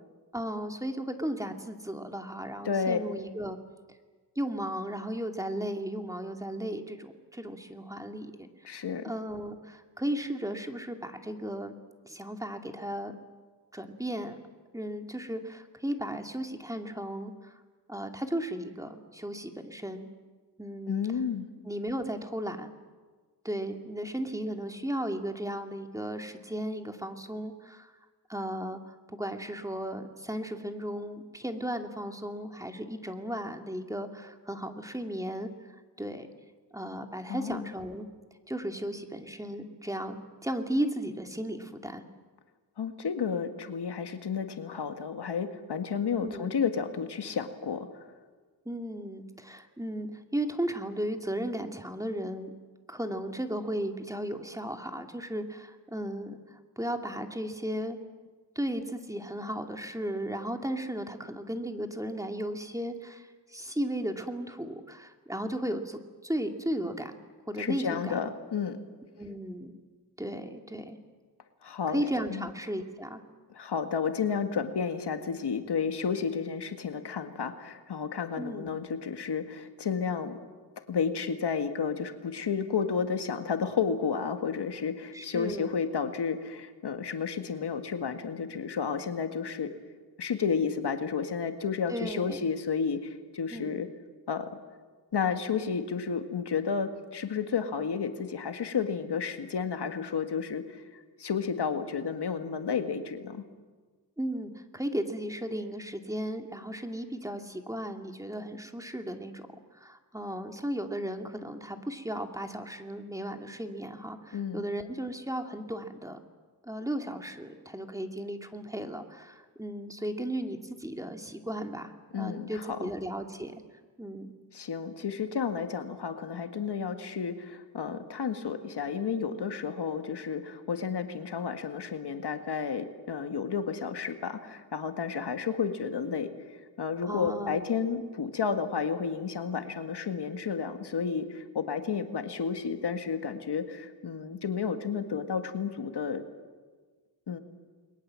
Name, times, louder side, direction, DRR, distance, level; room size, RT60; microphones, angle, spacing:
voice 1, 0.3-3.6 4.4-8.8 9.0-11.7 12.0-13.2 13.7-14.4 14.7-17.6 17.9-20.1 20.6-21.0 21.6-22.7 23.4-27.9 28.3-35.7 36.0-36.3 36.7-38.0 38.5-42.0 46.2-46.6 48.7-52.5 52.9-58.0 58.6-67.2 67.5-68.2 69.2-69.7 70.2-71.0 71.9-73.2 78.4-78.7 85.1-85.7 91.9-92.4 93.5-93.7 104.2-109.5 109.7-116.2 116.6-123.5 124.0-124.3 137.1-137.6, right 1 dB, 10° right, 5 dB, 2.3 m, -35 dB
voice 2, 2.7-3.0 8.6-9.0 20.9-21.5 37.3-37.7 42.8-48.1 67.6-68.8 71.6-72.0 72.3-72.5 73.5-80.4 80.9-89.7 90.2-93.9 94.3-94.6 95.1-100.8 101.2-103.5 114.3-114.6 122.1-122.8 124.5-146.2 147.3-147.4, left 6 dB, 80° left, 7 dB, 1.9 m, -31 dB
29.5 x 22.0 x 7.6 m, 1.4 s
cardioid pair, 75°, 40 cm